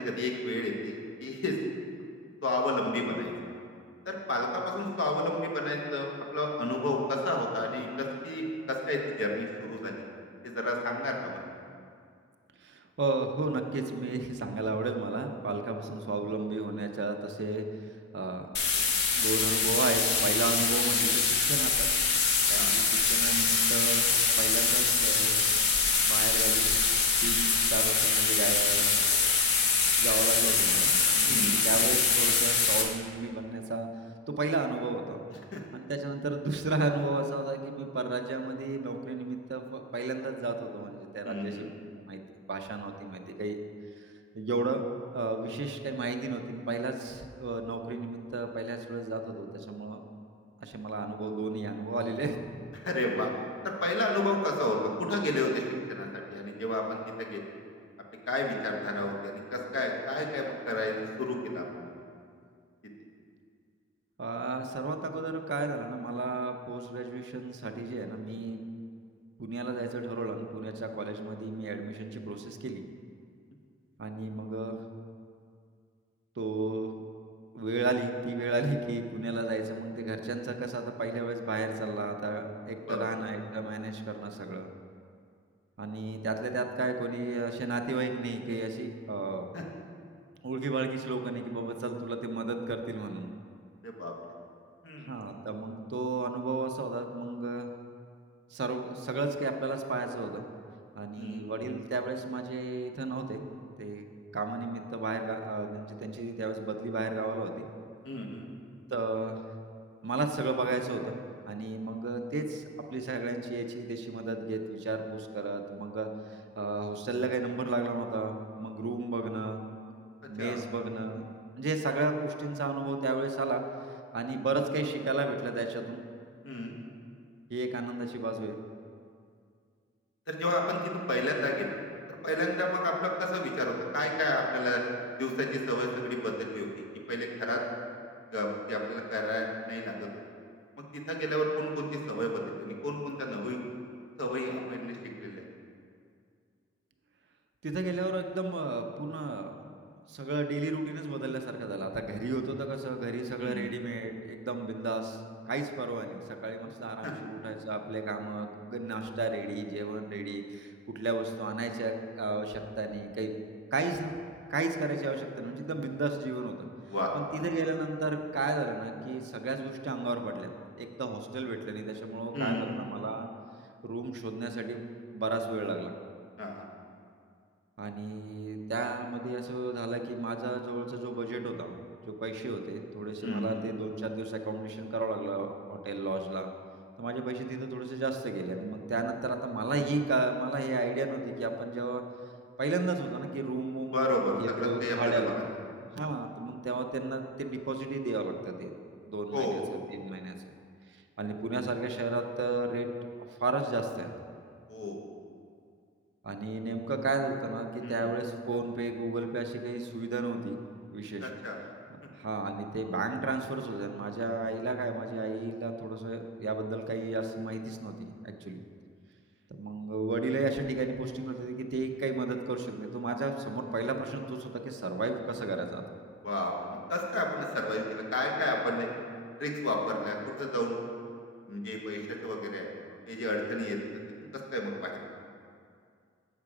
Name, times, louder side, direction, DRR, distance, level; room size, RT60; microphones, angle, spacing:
voice 1, 0.0-1.6 2.4-3.3 4.0-10.0 10.4-11.4 22.5-22.7 31.3-31.6 35.5-35.6 41.2-41.7 52.7-53.3 53.6-57.4 58.3-60.9 61.2-61.9 82.9-83.1 89.5-89.6 93.8-94.1 94.8-95.1 101.2-101.4 108.0-108.5 120.4-120.6 126.4-126.7 130.3-131.7 132.2-134.8 135.2-137.6 138.3-140.1 141.1-143.6 144.2-145.4 153.4-153.6 157.0-157.1 166.9-167.4 172.3-172.6 176.4-176.6 183.2-183.6 193.9-195.4 199.3-199.6 204.7-205.0 207.8-207.9 211.2-211.6 226.2-228.9 229.4-230.8 231.5-232.7 233.1-233.8 234.5-235.0, left 1 dB, 90° left, 1 dB, 1.1 m, -32 dB
voice 2, 12.6-17.6 18.1-18.5 19.1-21.9 22.5-24.1 24.4-25.5 26.0-26.7 27.2-29.5 30.0-33.9 34.3-35.2 35.7-41.7 42.1-42.2 42.5-43.6 44.3-44.8 45.1-50.0 50.6-52.4 64.2-68.6 69.4-72.8 74.0-74.8 76.4-76.9 77.5-84.7 85.8-89.5 90.4-93.3 95.1-97.7 98.5-100.4 100.9-103.4 103.8-104.1 104.3-107.7 108.9-109.4 110.0-111.2 111.4-112.6 112.9-116.1 116.6-119.6 120.3-121.3 121.6-123.6 124.1-126.0 127.5-128.6 147.6-149.6 150.1-155.2 155.5-163.3 163.7-164.1 164.5-166.6 167.1-170.5 170.8-173.3 173.8-174.8 175.1-175.9 177.8-181.8 182.1-186.5 187.0-192.0 192.6-194.1 194.4-195.5 195.9-198.7 199.1-199.6 199.9-200.3 201.2-202.9 203.4-204.1 206.2-210.6 210.9-211.3 211.9-218.6 219.6-225.8, right 3 dB, 65° right, 6 dB, 0.5 m, -33 dB
sound 1, 18.5-32.8, left 5 dB, 65° left, 0.9 m, -25 dB
7.4 x 5.9 x 4.8 m, 2.2 s
head